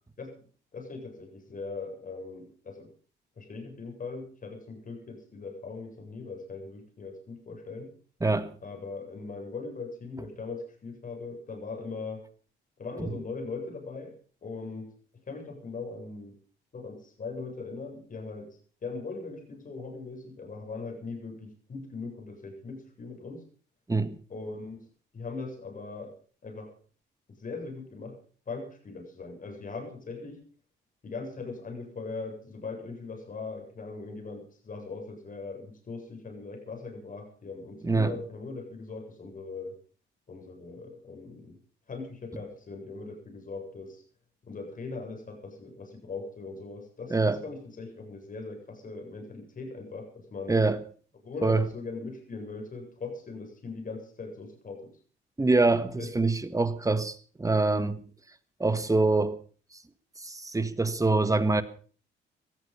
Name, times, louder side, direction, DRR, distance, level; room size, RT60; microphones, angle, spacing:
voice 1, 0.7-2.9 3.4-7.9 8.6-12.2 12.8-14.1 14.4-14.9 15.2-16.3 16.7-23.4 24.3-24.9 25.1-26.1 26.4-26.7 27.3-28.2 28.5-30.4 31.0-39.7 40.3-41.6 41.9-44.0 44.4-50.6 51.2-54.9 56.0-56.1, left 3 dB, 40° left, 3 dB, 8.0 m, -40 dB
voice 2, 8.2-8.5 13.0-13.1 23.9-24.1 37.8-38.1 47.1-47.4 50.5-50.8 51.4-51.6 55.4-58.0 58.6-59.4 60.2-61.6, right 3 dB, 15° right, 12 dB, 1.7 m, -25 dB
17.5 x 14.0 x 5.7 m, 0.42 s
cardioid pair, 90°, 20 cm